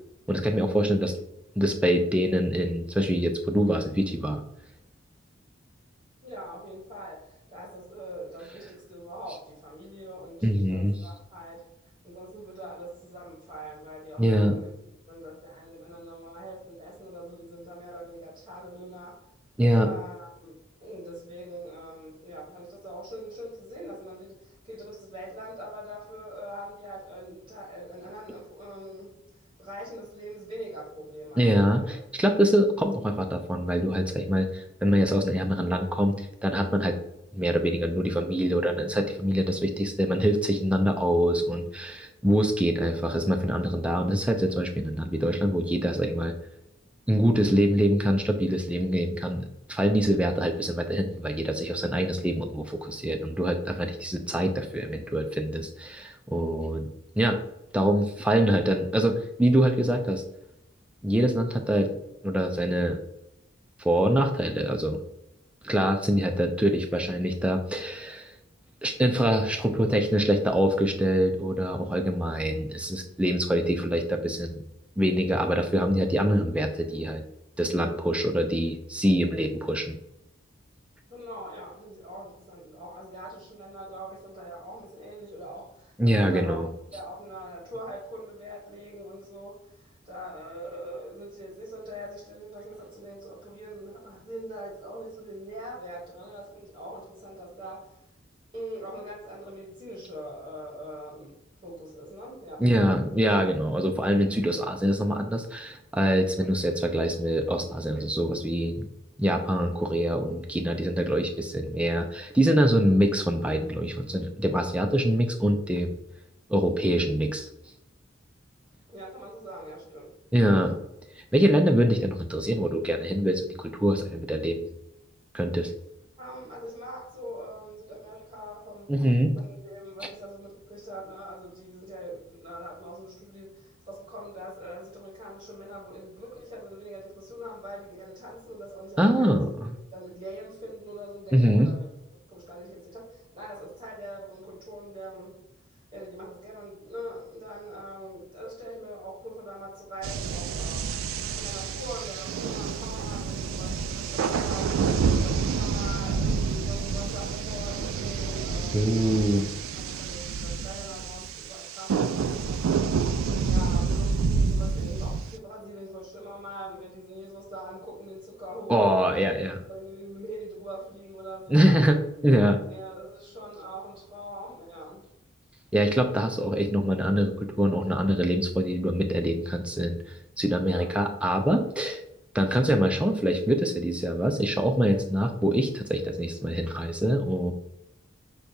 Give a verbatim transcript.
Und das kann ich mir auch vorstellen, dass das bei denen in zum Beispiel jetzt, wo du warst, in Fidschi war. Ja, auf jeden Fall. Da ist das, äh, das Wichtigste überhaupt, die Familie und die Mhm. Gemeinschaft. Ansonsten wird da alles zusammenfallen, weil die auch, Ja. äh, man sagt, der eine dem anderen mal helfen mit Essen oder so, die sind da mehr oder weniger Tagelöhner. Ja. Ähm, deswegen, ähm, ja, fand ich das auch schön, schön zu sehen, dass man sieht, okay, drittes Weltland, aber dafür äh, haben die halt in, Te- in anderen ähm, Bereichen des Lebens weniger Probleme als Ja, wir. ich glaube, das ist- kommt auch einfach davon, weil du halt, sag ich mal, wenn man jetzt aus einem ärmeren Land kommt, dann hat man halt mehr oder weniger nur die Familie oder dann ist halt die Familie das Wichtigste, man hilft sich einander aus und wo es geht einfach, ist man für den anderen da und das ist halt so zum Beispiel in einem Land wie Deutschland, wo jeder, sag ich mal, ein gutes Leben leben kann, stabiles Leben leben kann, fallen diese Werte halt ein bisschen weiter hinten, weil jeder sich auf sein eigenes Leben irgendwo fokussiert und du halt einfach nicht diese Zeit dafür eventuell findest. Und ja, darum fallen halt dann, also wie du halt gesagt hast, jedes Land hat halt oder seine Vor- und Nachteile. Also klar sind die halt natürlich wahrscheinlich da infrastrukturtechnisch schlechter aufgestellt oder auch allgemein ist es Lebensqualität vielleicht ein bisschen weniger, aber dafür haben die halt die anderen Werte, die halt das Land pushen oder die sie im Leben pushen. Genau, ja, finde ich auch interessant. Auch asiatische Länder, glaube ich, sind da ja auch ein bisschen ähnlich oder auch Ja, Länder, wo genau. ja auf eine Naturheilkunde Wert legen und so. Da äh, sind sie jetzt nicht so hinterher, sich ständig durch das zu nehmen, zu operieren, sehen da jetzt auch nicht so den Nährwert drin. Das finde ich auch interessant, dass da mh, auch eine ganz andere medizinische äh, ähm, Fokus ist, ne? Ja. Ja, ja, genau. Also vor allem in Südostasien ist es nochmal anders, als wenn du es jetzt vergleichst mit Ostasien, also sowas wie Japan, Korea und China, die sind da, glaube ich, ein bisschen mehr. Die sind da so ein Mix von beiden, glaube ich, von so dem asiatischen Mix und dem europäischen Mix. Ja, kann man so sagen, ja, stimmt. Ja. Welche Länder würden dich denn noch interessieren, wo du gerne hin willst und die Kultur sag ich mal, miterleben könntest? Ähm, also ich mag so ähm, Südamerika von, von Mhm. dem, was ich da so mitgekriegt habe. Ne? Also die sind ja, na, da hat man auch so eine Studie ist rausgekommen, dass äh, südamerikanische Männer wohl eben glücklicher sind, weniger Depressionen haben, weil die gerne tanzen und das auch nicht anfangen, dass sie Ah. dann mit Serien finden oder so, denke ich, oder Mhm. komisch gar nicht jetzt habe. Nein, das ist Teil der Kultur und der, ja, die machen das gerne und ne, dann, ähm, das stelle ich mir auch cool von da mal zu reisen, auch ähm, in der Natur, in der Natur mal ein Hammer haben und sowas. Ähm, einfach mal irgendwie irgendwas Wasserfall sehen, ähm, Uh. einfach von den, von den Wäldern aus betrachten. Ja, Kolumbien, sowas in eben auch für Brasilien, ich wollte schon immer mal mir diesen Jesus da angucken, den Zuckerhut Oh, und ja, ja. dann mit dem Heli drüber fliegen oder so. Ja. Ja, das ist schon auch ein Traum, ja. Ja, ich glaube, da hast du auch echt nochmal eine andere Kultur und auch eine andere Lebensfreude, die du miterleben kannst in Ja. Südamerika. Aber dann kannst du ja mal schauen, vielleicht wird es ja dieses Jahr was. Ich schaue auch mal jetzt nach, wo ich tatsächlich das nächste Mal hinreise. Und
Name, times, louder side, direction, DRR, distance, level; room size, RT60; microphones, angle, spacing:
voice 1, 0.3-1.1 1.6-4.4 10.4-10.9 14.2-14.6 19.6-19.9 31.4-37.0 37.3-46.3 47.1-56.9 57.2-57.4 57.7-60.2 61.0-61.9 62.2-63.0 63.8-65.0 65.6-68.3 68.8-74.6 75.0-77.2 77.6-80.0 86.0-86.7 102.6-108.9 109.2-116.0 116.5-117.5 120.3-120.8 121.3-124.7 125.3-125.7 128.9-129.4 139.0-139.7 141.3-141.7 158.7-159.4 168.7-169.6 171.5-172.6 175.7-180.0 180.4-182.0 182.3-187.5, equal, 5° right, 4 dB, 0.3 m, -24 dB
voice 2, 6.2-11.6 12.0-14.8 15.1-19.2 19.8-29.2 29.6-32.0 81.1-86.6 86.9-97.9 98.5-102.7 118.9-120.1 126.2-128.9 129.4-139.5 139.9-141.9 142.3-145.3 145.7-159.2 159.7-162.4 163.3-169.3 169.7-171.8 172.7-175.0 180.6-181.0, right 1 dB, 25° right, -4 dB, 0.9 m, -42 dB
sound 1, 150.0-165.3, right 5 dB, 90° right, 0.3 m, -28 dB
6.1 x 2.3 x 2.7 m, 0.85 s
head